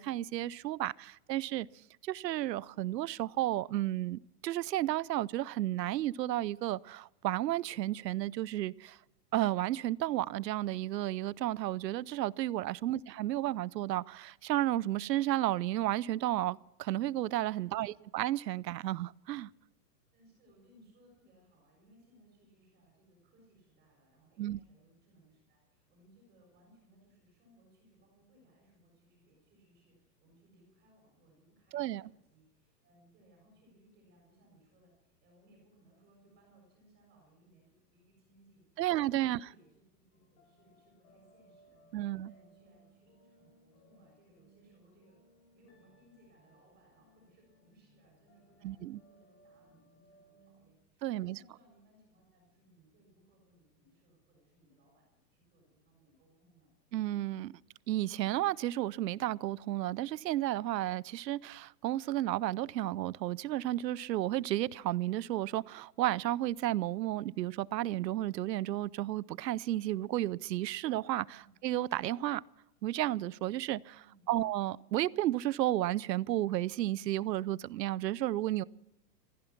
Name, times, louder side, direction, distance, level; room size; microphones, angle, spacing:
voice 1, 0.0-1.7 2.0-9.0 9.3-19.5 24.4-24.6 31.7-32.0 38.8-39.4 41.9-42.3 48.6-49.0 51.0-51.4 56.9-57.5 57.9-72.4 72.8-74.0 74.3-78.6, right 14 dB, 90° right, 0.7 m, -32 dB
voice 2, 17.5-18.1 20.1-45.2 45.5-56.7 71.3-71.5 74.0-74.6, right 1 dB, 20° right, 7.1 m, -65 dB
sound 1, 40.1-50.7, right 1 dB, 25° left, 3.6 m, -65 dB
15.5 x 15.0 x 5.9 m
supercardioid pair, 165°, 49 cm